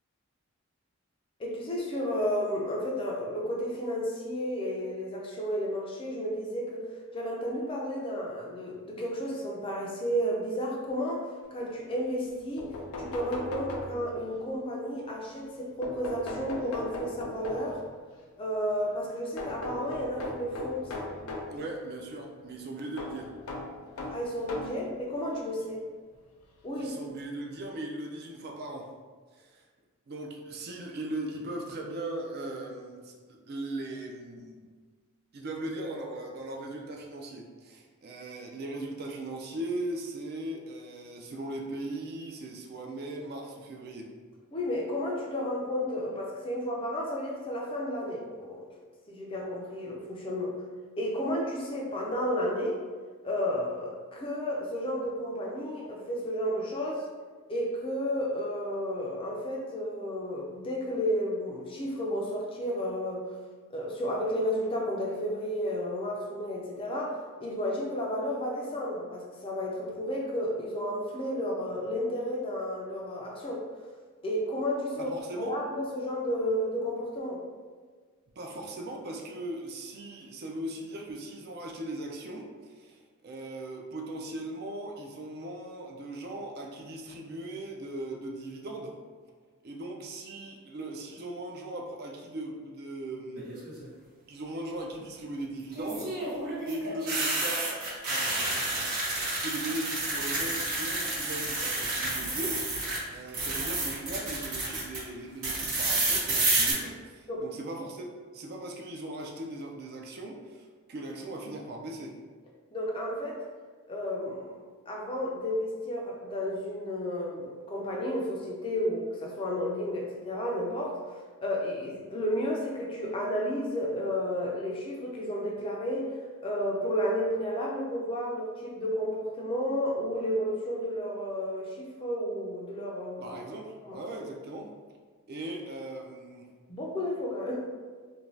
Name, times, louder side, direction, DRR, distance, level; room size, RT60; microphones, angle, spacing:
voice 1, 1.4-6.8 7.1-12.7 13.0-17.8 18.4-21.1 24.1-25.8 26.6-26.9 44.5-48.6 49.1-50.6 51.0-52.8 53.2-57.1 57.5-63.2 63.7-73.6 74.2-77.4 107.3-107.4 112.7-113.4 113.9-114.5 114.9-121.0 121.4-126.1 126.4-133.3 133.8-134.0 136.7-137.6, equal, 25° left, -2 dB, 0.4 m, -32 dB
sound 1, 12.3-12.4 12.6-14.3 15.8-17.9 19.4-21.6 23.0-24.8 25.7-25.8 27.1-27.2 27.6-27.7, left 2 dB, 85° left, 0.4 m, -38 dB
voice 2, 21.5-23.3 26.7-28.9 29.3-29.6 30.1-34.6 35.3-44.1 75.0-75.6 78.4-89.0 89.6-93.5 94.3-112.2 133.2-134.7 135.3-136.5, right 1 dB, 45° right, 1 dB, 0.4 m, -39 dB
sound 2, 93.4-93.8 95.7-103.0 103.3-105.0 105.4-106.7, right 2 dB, 90° right, 1.2 m, -30 dB
2.5 x 2.2 x 3.1 m, 1.5 s
head